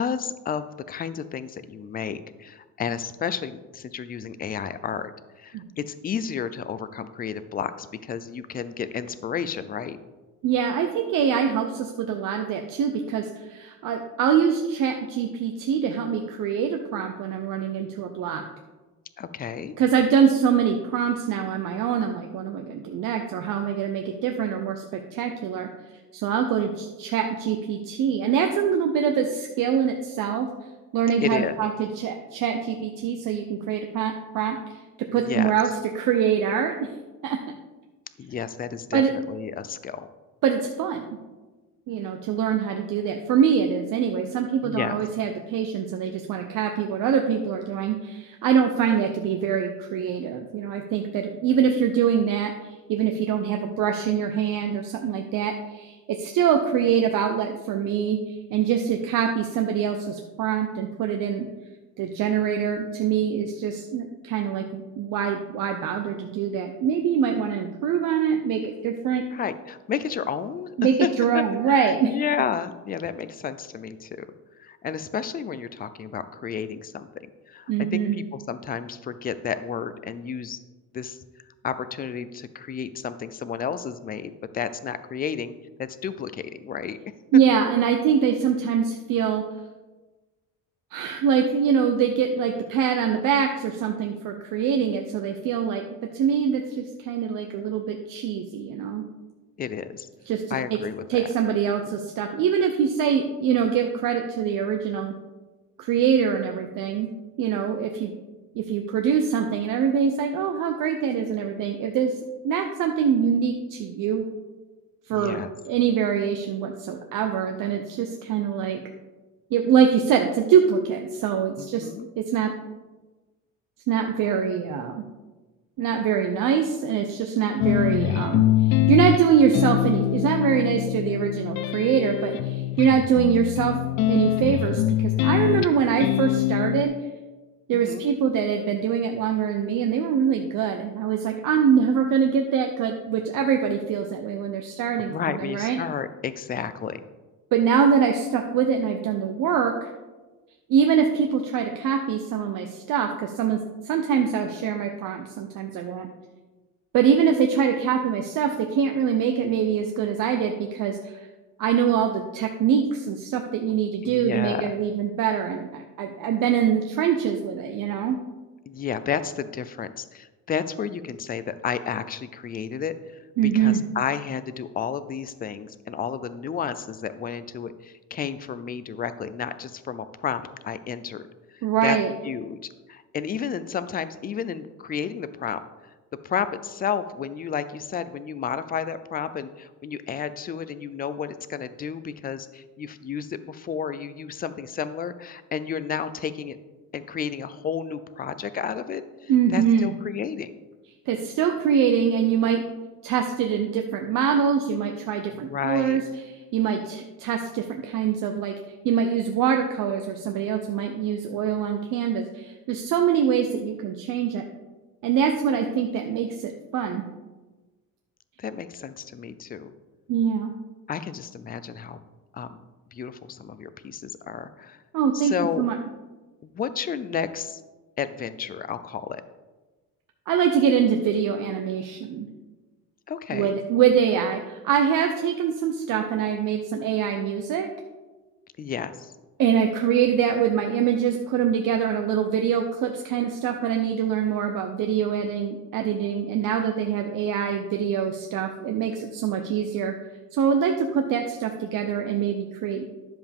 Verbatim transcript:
Because of the kinds of things that you make, and especially since you're using A I art, Mhm. it's easier to overcome creative blocks because you can get inspiration, right? Yeah, I think A I helps us with a lot of that too because uh, I'll use Chat G P T to help me create a prompt when I'm running into a block. Okay. Because I've done so many prompts now on my own. I'm like, what am I going to do next? Or how am I going to make it different or more spectacular? So I'll go to Ch- Chat G P T. And that's a little bit of a skill in itself, learning It how to is. talk to Chat, Chat G P T so you can create a po- prompt to put some Yes. routes to create art. Yes, that is but it, definitely a skill. but it's fun. You know, to learn how to do that. For me, it is anyway. Some people don't Yes. always have the patience and they just want to copy what other people are doing. I don't find that to be very creative. You know, I think that if, even if you're doing that, even if you don't have a brush in your hand or something like that, it's still a creative outlet for me. And just to copy somebody else's prompt and put it in the generator to me is just kind of like why why bother to do that? Maybe you might want to improve on it, make it different, Right. Make it your own. make it your own, right? Yeah. Yeah, that makes sense to me too. And especially when you're talking about creating something. I think Mhm. people sometimes forget that word and use this opportunity to create something someone else has made, but that's not creating, that's duplicating, right? Yeah, and I think they sometimes feel like, you know, they get like the pat on the backs or something for creating it. So they feel like, but to me, that's just kind of like a little bit cheesy, you know, It is. just to I take, agree with take that. somebody else's stuff. Even if you say, you know, give credit to the original creator and everything, you know, if you, if you produce something and everybody's like, oh, how great that is and everything, if there's not something unique to you for Yes. any variation whatsoever, then it's just kind of like, it, like you said, it's a duplicate. So it's just Mhm. it's not it's not very uh, not very nice, and it's just not very. Um, you're not doing yourself any. It's not very nice to the original creator, but you're not doing yourself any favors because I remember when I first started, there was Mhm. people that had been doing it longer than me, and they were really good. And I was like, I'm never gonna get that good, which everybody feels that way when they're starting Right, when something, you right? start exactly. But now that I've stuck with it and I've done the work, even if people try to copy some of my stuff, because some of sometimes I'll share my prompts, sometimes I won't. But even if they try to copy my stuff, they can't really make it maybe as good as I did because I know all the techniques and stuff that you need to do to make Yeah. it even better. And I, I, I've been in the trenches with it, you know? Yeah, that's the difference. That's where you can say that I actually created it because Hmm. I had to do all of these things and all of the nuances that went into it came from me directly, not just from a prompt I entered. That's Right. huge. And even in sometimes, even in creating the prompt, the prompt itself, when you, like you said, when you modify that prompt and when you add to it and you know what it's going to do because you've used it before, you use something similar, and you're now taking it and creating a whole new project out of it, that's still Hmm. creating. It's still creating, and you might test it in different models. You might try different Right. colors. You might t- test different kinds of like, you might use watercolors, or somebody else might use oil on canvas. There's so many ways that you can change it. And that's what I think that makes it fun. That makes sense to me too. Yeah. I can just imagine how um, beautiful some of your pieces are. Oh, thank you so So, much. what's your next adventure? I'll call it. I like to get into video animation. Okay. with with A I. I I have taken some stuff and I've made some A I music Yes. and I created that with my images, put them together in a little video clips kind of stuff, but I need to learn more about video editing editing. And now that they have A I video stuff, it makes it so much easier. So I would like to put that stuff together and maybe create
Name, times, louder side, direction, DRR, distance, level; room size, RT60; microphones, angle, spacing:
voice 1, 0.0-5.1 5.4-10.0 19.2-19.7 31.2-31.5 35.1-35.5 38.2-40.1 44.6-45.0 69.3-70.7 71.0-71.1 71.3-74.3 74.6-77.1 77.5-80.6 80.9-81.2 81.6-85.5 85.8-87.0 99.6-100.1 100.5-101.3 115.1-115.5 121.6-122.1 137.7-138.1 145.1-147.0 164.0-164.7 168.7-172.9 173.4-181.2 181.8-182.0 182.2-182.6 182.9-185.6 186.2-196.6 196.9-200.5 205.4-206.0 218.4-219.7 220.9-222.0 222.3-222.6 222.9-224.8 225.1-225.6 226.4-227.6 228.0-229.2 233.1-233.6 238.6-239.1, left 7 dB, 25° left, 13 dB, 0.4 m, -31 dB
voice 2, 10.4-18.4 19.8-25.7 26.1-30.5 30.9-34.8 35.1-35.7 35.9-36.9 37.2-37.5 38.9-39.1 40.4-41.0 41.9-58.2 58.5-61.5 62.0-69.2 70.8-72.1 77.7-78.2 87.3-89.4 90.9-95.8 96.1-99.0 100.3-100.8 101.1-105.1 105.8-107.1 107.4-108.1 108.5-112.1 112.4-114.3 115.1-118.8 119.5-121.9 122.2-122.5 123.9-125.0 125.8-133.8 134.1-136.9 137.7-145.8 147.5-149.9 150.7-153.6 153.8-156.1 156.9-161.2 161.6-168.2 173.4-173.8 181.6-182.1 199.3-199.9 201.1-202.6 203.0-206.0 206.5-208.5 208.8-214.4 215.0-217.0 220.1-220.5 224.9-225.8 230.3-232.3 233.3-237.7 239.4-249.9 250.3-252.9, right 8 dB, 70° right, 4 dB, 0.7 m, -24 dB
sound 1, 127.6-136.8, left 15 dB, 80° left, 0.5 m, -24 dB
10.5 x 7.1 x 3.5 m, 1.2 s
cardioid pair, 150°, 34 cm